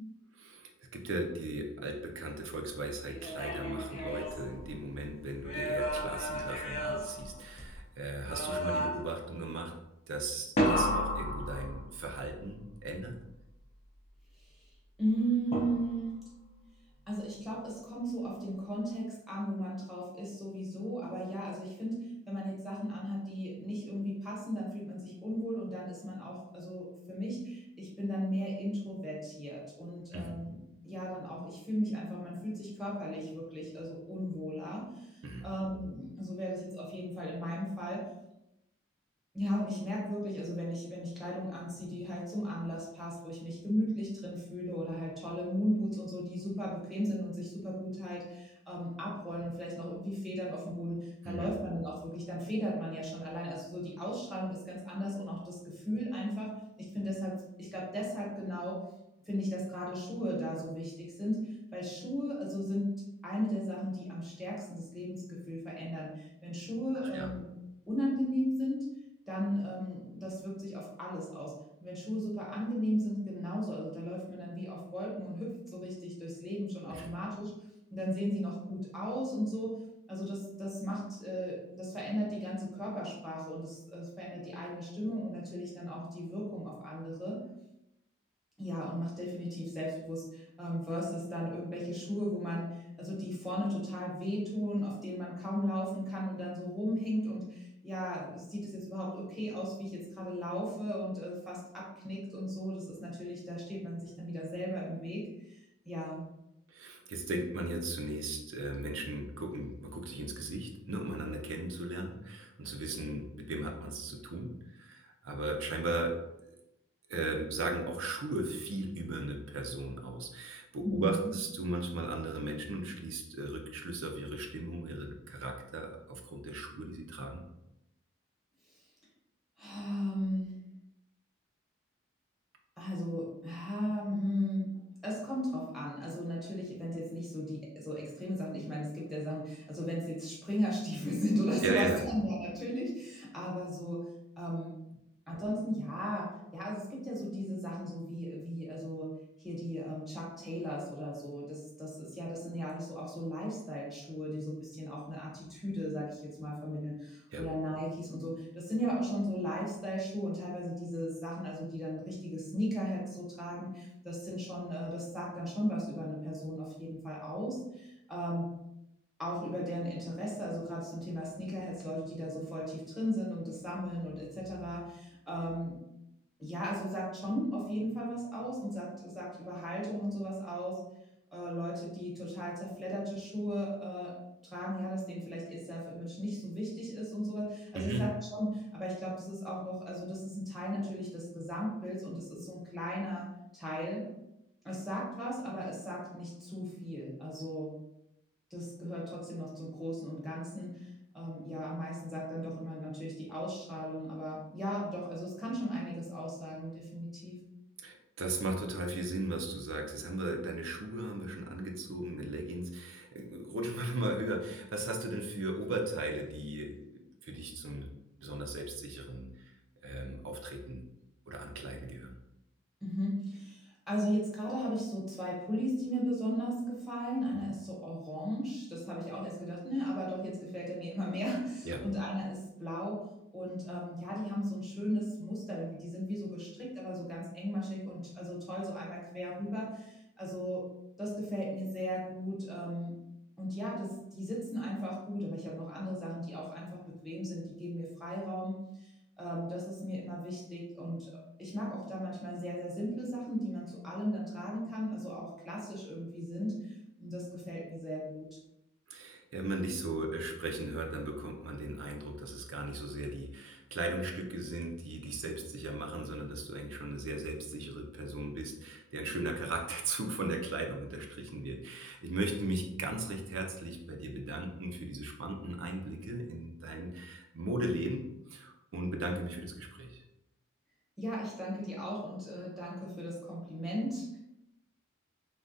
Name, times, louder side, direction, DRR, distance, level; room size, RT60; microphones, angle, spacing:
voice 1, 0.4-9.7 10.1-13.1 30.1-30.3 35.2-35.5 51.2-51.5 67.1-67.3 76.9-77.1 106.7-116.1 116.4-116.5 117.1-127.4 141.6-142.0 157.3-157.4 187.7-188.0 207.8-217.9 218.2-219.3 219.8-220.8 221.3-222.1 231.6-231.8 258.9-280.0, right 2 dB, 80° right, 4 dB, 0.5 m, -37 dB
sound 1, 3.1-5.0 5.4-7.8 8.3-9.2 10.6-12.2 15.5-16.2, equal, 30° left, 0.6 m, -33 dB
voice 2, 15.0-16.2 17.1-30.5 30.8-34.9 35.4-38.1 39.3-56.5 56.8-58.8 59.3-61.4 61.7-62.9 63.2-67.5 67.9-68.9 69.3-71.5 71.8-77.5 77.9-79.8 80.1-87.4 88.6-105.2 105.8-106.2 120.8-121.2 129.6-130.5 132.8-134.7 135.0-144.0 144.4-144.7 145.3-149.1 149.4-168.5 169.2-175.7 176.4-180.8 181.3-184.2 184.5-193.3 193.5-194.1 194.6-197.7 198.5-200.9 201.1-207.3 222.8-233.0 233.3-240.6 241.0-242.9 243.4-246.8 247.0-248.6 249.2-251.1 251.4-256.6 257.0-258.3 281.0-284.2, equal, ahead, -6 dB, 0.9 m, -36 dB
3.5 x 2.2 x 2.5 m, 0.85 s
head